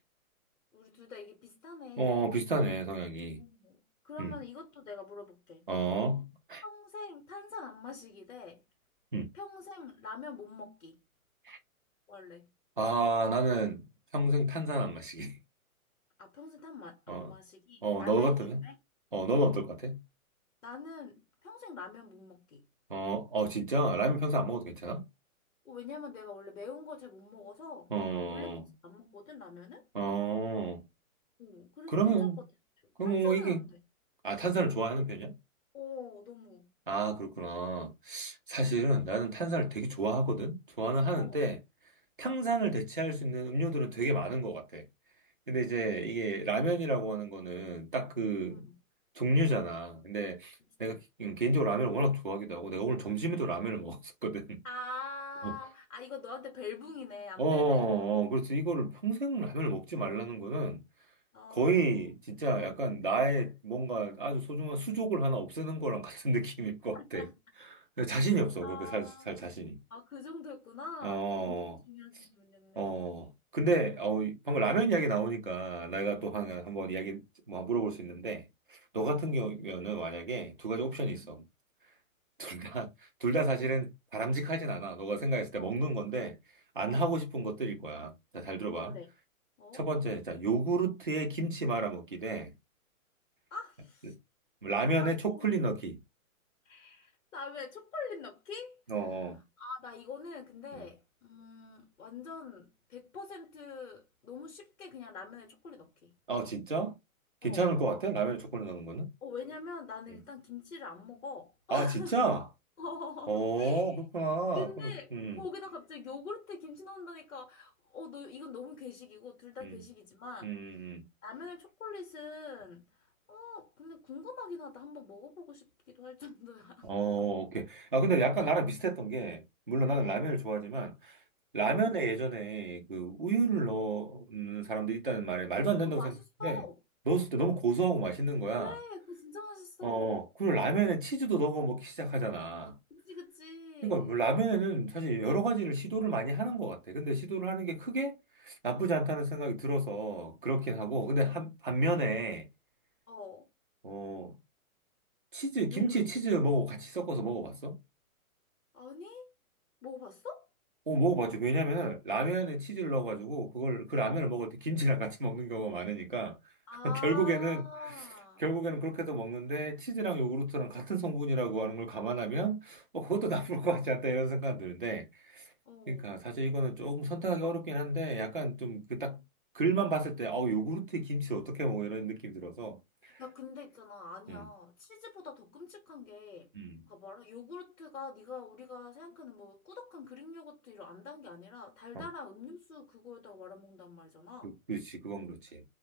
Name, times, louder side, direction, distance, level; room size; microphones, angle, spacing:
voice 1, 0.7-2.3 3.3-5.7 6.6-8.6 9.3-11.0 12.1-12.5 16.2-18.7 20.6-22.6 24.4-24.6 25.6-27.9 28.3-28.5 28.8-29.8 31.4-32.3 33.0-33.8 34.5-34.8 35.7-36.7 41.2-41.4 48.5-48.8 50.6-51.0 54.6-57.9 61.3-62.1 66.9-67.3 68.6-69.4 69.9-73.3 78.9-79.2 81.1-81.3 83.6-83.8 85.6-85.8 86.8-87.0 88.7-89.1 89.6-89.8 93.5-94.1 95.0-95.5 96.6-106.1 107.4-107.7 109.2-112.2 112.8-114.0 114.5-120.6 120.8-120.9 121.2-126.9 129.9-130.2 135.9-136.8 138.5-140.3 142.9-144.4 153.1-153.5 155.7-156.0 158.7-159.3 159.8-160.4 164.0-164.3 166.7-168.4 175.7-176.1 183.0-186.5 186.9-194.5, left 4 dB, 65° left, 0.9 m, -45 dB
voice 2, 2.0-3.4 4.2-4.4 5.7-6.6 9.1-9.3 11.5-11.6 12.8-13.9 14.1-15.3 17.1-17.3 17.8-18.6 19.1-20.0 22.9-25.0 27.9-28.6 29.9-30.8 31.9-32.4 33.0-33.6 34.2-35.3 36.9-41.6 42.2-44.8 45.5-48.6 49.2-54.6 55.4-55.5 57.4-60.8 61.5-67.3 67.7-69.8 71.0-71.8 72.8-78.4 78.7-81.4 82.4-82.9 83.2-86.4 86.8-89.0 89.7-92.5 94.0-94.2 94.6-96.0 98.9-99.4 100.7-100.8 106.3-106.9 107.4-109.1 111.7-112.4 113.3-115.4 119.6-119.8 120.4-121.0 126.9-131.2 131.5-136.1 136.4-136.6 137.1-138.7 139.8-142.7 143.8-148.2 148.4-152.5 153.8-154.3 155.3-157.8 160.9-166.4 166.8-167.6 168.4-175.1 175.3-175.4 175.9-179.2 179.5-182.8 184.3-184.5 186.5-186.8 191.9-192.0 194.4-195.6, right 2 dB, 40° right, 0.4 m, -31 dB
2.5 x 2.1 x 3.0 m
hypercardioid pair, 180°, 43 cm